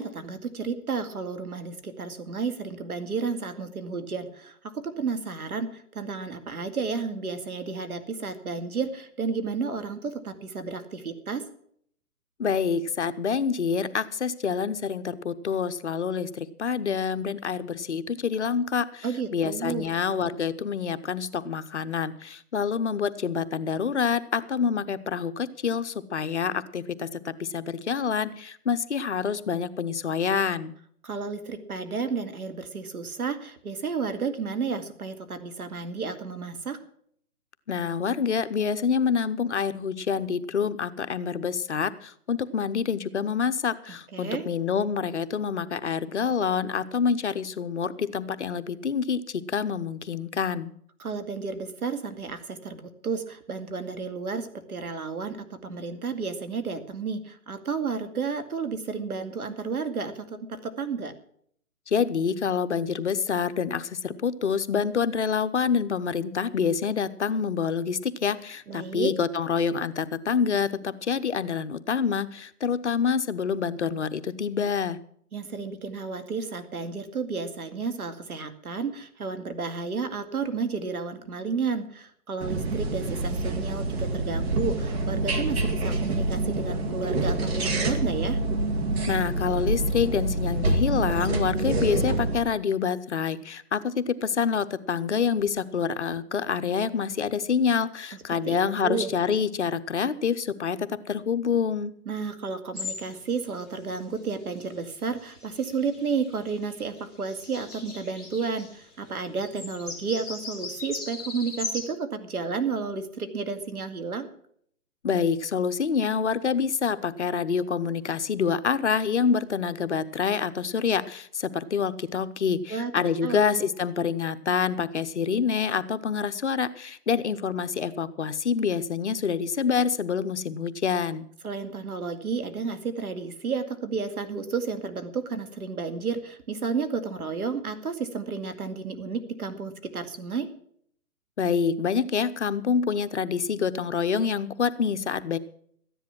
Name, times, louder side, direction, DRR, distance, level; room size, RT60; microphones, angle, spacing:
voice 1, 0.0-11.5 19.0-19.9 31.0-36.8 43.9-44.5 51.0-61.1 68.7-69.1 75.3-88.4 98.3-99.1 102.1-114.3 122.7-123.6 131.4-140.5, right 5 dB, 70° right, 9 dB, 2.3 m, -32 dB
voice 2, 12.4-19.0 19.3-30.7 37.7-50.7 61.9-75.0 89.1-101.9 115.0-131.3 141.4-145.4, left 6 dB, 50° left, 12 dB, 0.8 m, -27 dB
sound 1, 82.4-92.4, right 2 dB, 40° right, 2.3 m, -27 dB
sound 2, 102.7-103.2 103.6-103.7 104.4-108.8 109.1-109.2 109.4-111.9, left 3 dB, ahead, 2.1 m, -38 dB
14.0 x 10.5 x 6.0 m, 0.64 s
hypercardioid pair, 155°, 45 cm